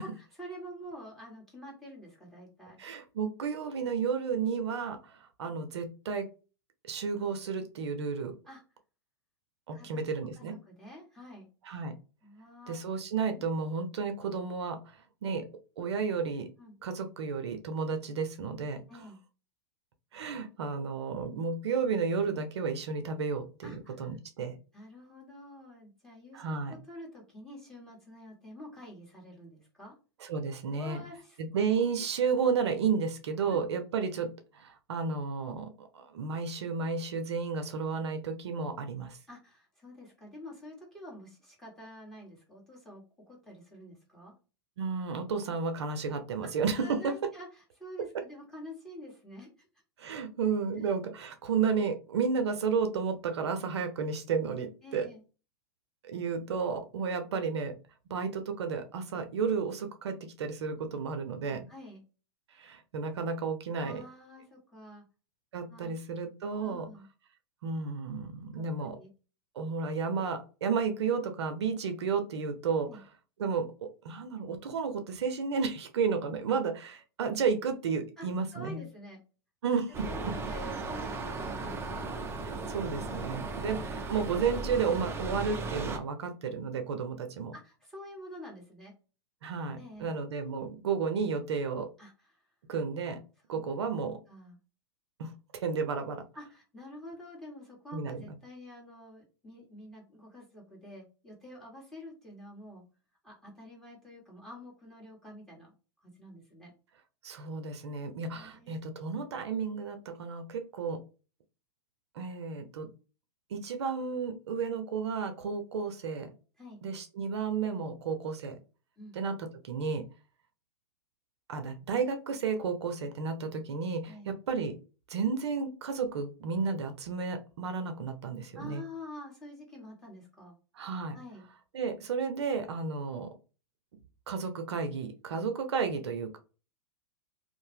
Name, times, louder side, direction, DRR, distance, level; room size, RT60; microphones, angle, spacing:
voice 1, 0.0-2.8 8.4-8.6 9.7-10.0 10.4-11.5 12.2-12.8 13.3-13.4 16.6-16.7 18.9-19.2 23.6-24.2 24.7-29.9 30.7-31.4 32.0-32.1 33.5-33.7 39.3-44.3 46.8-49.7 50.8-50.9 54.8-55.2 61.7-62.0 63.7-65.0 65.7-66.0 66.6-67.1 68.5-69.1 72.9-73.0 78.2-78.3 78.5-79.2 80.1-82.1 83.1-83.7 87.5-88.9 89.8-90.1 92.0-92.5 93.5-93.7 94.3-94.6 96.3-102.8 103.2-105.7 106.0-106.7 108.3-108.8 116.6-116.8 119.0-119.1 124.1-124.3 128.5-130.5 131.1-131.5, left 1 dB, 5° left, -2 dB, 1.4 m, -48 dB
voice 2, 2.8-6.3 6.8-8.3 9.7-10.6 11.7-11.9 12.7-15.5 15.8-16.5 16.8-18.8 20.1-24.6 26.3-26.7 30.2-31.0 31.4-39.2 44.8-47.0 48.1-48.2 50.0-55.1 56.0-57.7 58.1-61.7 62.5-64.0 65.5-66.9 67.6-69.0 69.5-73.0 73.4-78.8 79.6-80.3 82.4-87.5 89.4-91.9 92.7-93.2 93.5-94.2 95.2-96.2 97.9-98.2 107.2-111.0 112.1-112.9 113.5-116.3 116.8-118.6 119.1-120.0 121.5-124.7 125.1-128.8 130.8-131.2 131.7-133.3 134.3-136.4, right 5 dB, 75° right, 7 dB, 0.6 m, -32 dB
sound 1, 79.9-86.0, right 3 dB, 15° right, 0.5 m, -36 dB
2.7 x 2.0 x 3.3 m, 0.34 s
hypercardioid pair, 115°, 14 cm